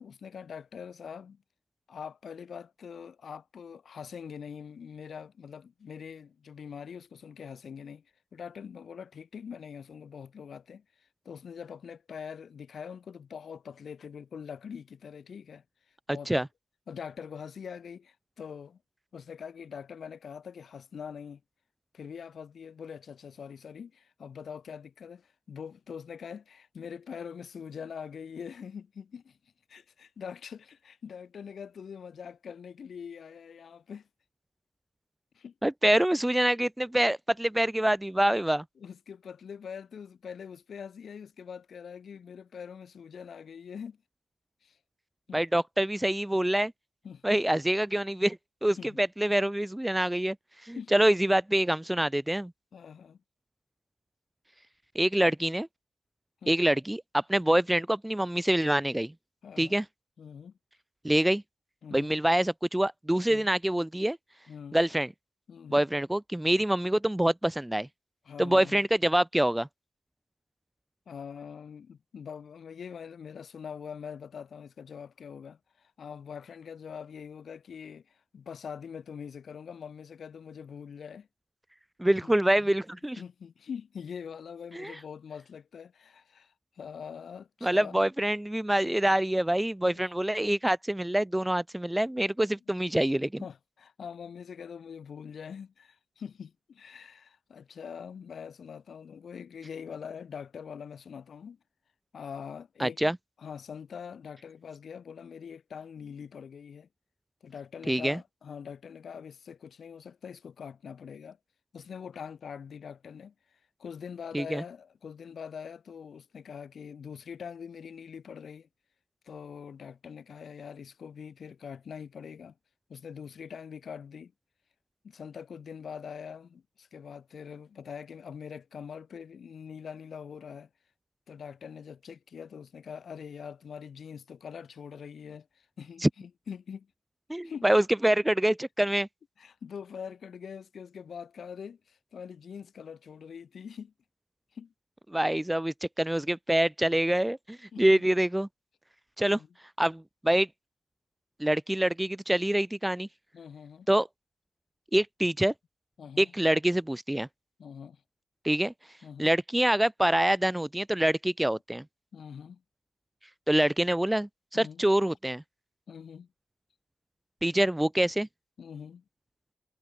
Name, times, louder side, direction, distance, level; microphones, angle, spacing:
voice 1, 0.0-1.4 1.9-8.1 8.3-15.6 16.1-16.4 16.9-18.8 19.1-21.4 21.9-29.4 29.7-34.1 35.3-35.5 38.8-44.0 44.6-44.8 45.3-45.4 47.0-47.4 48.8-49.0 50.7-50.9 52.7-53.2 56.4-56.5 59.4-59.8 60.2-60.5 61.8-62.2 63.3-63.5 64.5-64.8 65.5-65.8 68.2-68.8 71.1-81.3 82.2-82.7 83.2-88.0 89.9-90.0 93.4-101.6 102.1-103.1 103.4-106.9 107.4-111.4 111.7-113.3 113.8-118.7 119.2-122.5 122.9-124.3 125.0-130.7 131.3-136.9 137.4-137.6 139.4-143.9 144.5-144.7 147.7-148.0 149.2-149.5 153.3-153.9 156.0-156.3 157.6-158.0 159.0-159.3 162.1-162.6 164.5-164.8 165.9-166.3 168.6-169.0, left 7 dB, 75° left, 2.6 m, -43 dB
voice 2, 16.1-16.5 35.6-38.6 45.3-46.7 47.2-50.4 50.7-52.5 54.9-55.7 56.5-59.1 59.6-59.8 61.0-61.4 61.9-64.2 64.7-65.1 65.7-67.9 68.4-69.7 82.0-83.2 84.7-84.9 87.6-93.4 102.8-103.2 107.9-108.2 114.3-114.6 136.0-136.1 137.3-139.1 145.1-148.5 149.2-149.4 149.8-150.5 151.4-153.1 153.9-154.1 154.9-155.5 156.2-157.3 158.4-158.7 159.2-161.8 163.5-165.4 167.4-168.3, right 1 dB, 10° right, 0.5 m, -26 dB
cardioid pair, 65°, 0 cm